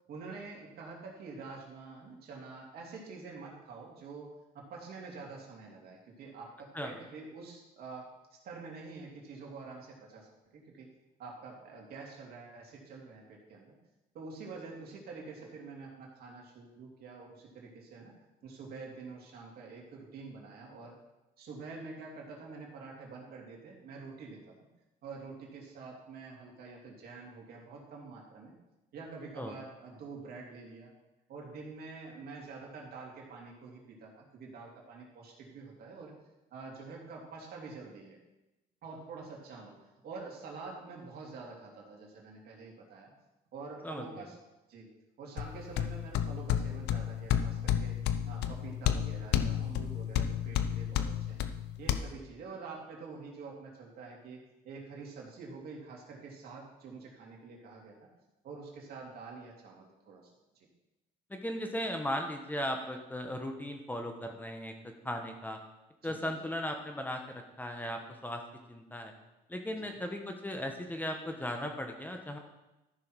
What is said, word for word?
उन्होंने कहा था कि राजमा, है ना, चना ऐसी चीज़ें मत खाओ जो अ, पचने में ज़्यादा समय लगाए क्योंकि आपका अच्छा। पेट अभी उस अ, स्तर में नहीं है कि चीज़ों को आराम से पचा सके क्योंकि आपका अ, गैस चल रहा है, एसिड चल रहे हैं पेट के अंदर। तो उसी वजह उसी तरीके से फिर मैंने अपना खाना शुरू किया और उसी तरीके से है ना, सुबह, दिन और शाम का एक रूटीन बनाया और सुबह मैं क्या करता था मैंने पराठे बंद कर दिए थे, मैं रोटी लेता था और रोटी के साथ में हल्का या तो जैम हो गया बहुत कम मात्रा में या हाँ, कभी-कभार अ, दो ब्रेड ले लिया और दिन में मैं ज़्यादातर दाल के पानी को ही पीता था क्योंकि दाल का पानी पौष्टिक भी होता है और अ, जो है क पचता भी जल्दी है। और थोड़ा-सा चावल और सलाद मैं बहुत ज़्यादा खाता था, जैसे मैंने पहले ही बताया और समझ फलों का गया। स जी, और शाम के समय में मैं फलों का सेवन ज़्यादा किया, ख़ास करके अ, पपीता वग़ैरह या अमरूद वग़ैरह जो पेट के लिए बहुत अच्छे हैं, ये सभी चीज़ें और रात में तो वही जो अपना चलता है कि एक हरी सब्ज़ी हो गई, ख़ास करके साग जो मुझे खाने के लिए कहा गया था और उसके साथ दाल या चावल थोड़ा-सा। जी। लेकिन जैसे मान लीजिए आप एक रूटीन फ़ॉलो कर रहे हैं एक खाने का, एक जी। संतुलन आपने बना के रखा है, आपको स्वास्थ्य की चिंता है। लेकिन जी। कभी कुछ ऐसी जगह आपको जाना पड़ गया जहाँ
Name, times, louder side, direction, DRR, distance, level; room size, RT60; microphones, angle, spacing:
voice 1, 0.1-8.1 8.4-10.9 11.2-13.7 14.1-21.0 21.4-24.7 25.0-28.5 28.9-30.9 31.3-36.1 36.5-38.2 38.8-39.8 40.0-43.1 43.5-44.4 44.7-44.9 45.2-51.4 51.8-58.1 58.4-60.2 66.0-66.3 69.8-70.0, right 4 dB, 65° right, -2 dB, 3.0 m, -47 dB
sound 1, 45.4-52.0, left 10 dB, 80° left, 0.7 m, -31 dB
voice 2, 61.3-64.7 65.0-65.6 66.0-68.4 68.7-69.1 69.5-72.4, left 1 dB, 10° left, 4 dB, 1.1 m, -37 dB
13.5 x 6.2 x 4.7 m, 0.99 s
cardioid pair, 110°, 17 cm